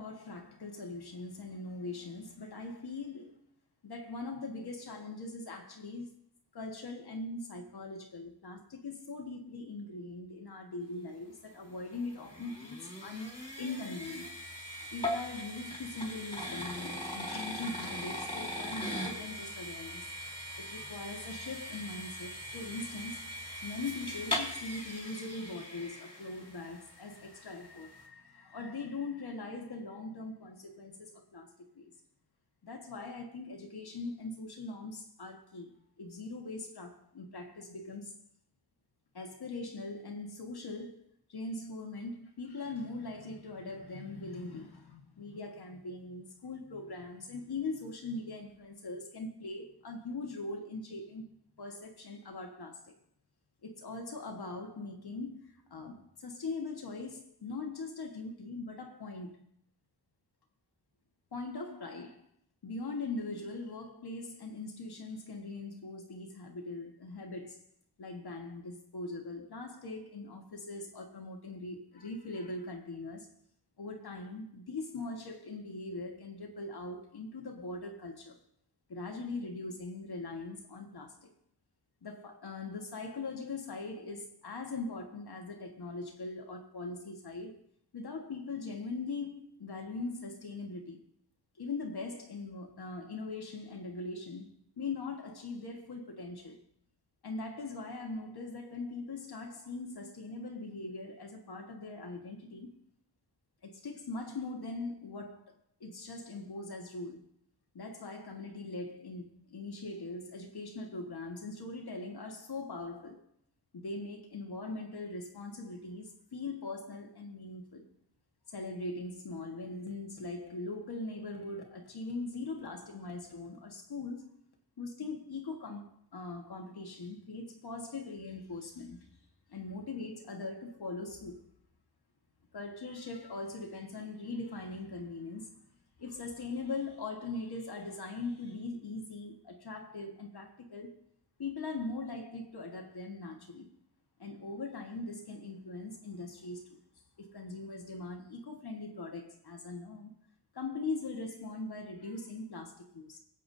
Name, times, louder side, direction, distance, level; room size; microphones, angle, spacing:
voice 1, 0.0-3.3 3.8-6.1 6.5-14.3 14.9-20.3 20.6-23.2 23.6-31.9 32.6-38.1 39.1-41.0 41.3-51.3 51.6-52.9 53.6-59.4 61.3-62.2 62.6-67.6 68.0-73.3 73.8-78.4 78.9-81.3 82.0-87.5 87.9-91.0 91.6-96.6 97.2-102.7 103.6-105.5 105.8-107.2 107.7-113.2 113.7-117.9 118.5-124.3 124.8-129.0 129.5-131.4 132.5-135.5 136.0-140.9 141.4-143.7 144.2-146.8 147.2-150.1 150.5-153.2, left 3 dB, 65° left, 1.6 m, -41 dB
sound 1, 11.5-26.7, left 1 dB, 10° left, 3.6 m, -40 dB
24.0 x 8.3 x 2.8 m
wide cardioid pair, 115°, 41 cm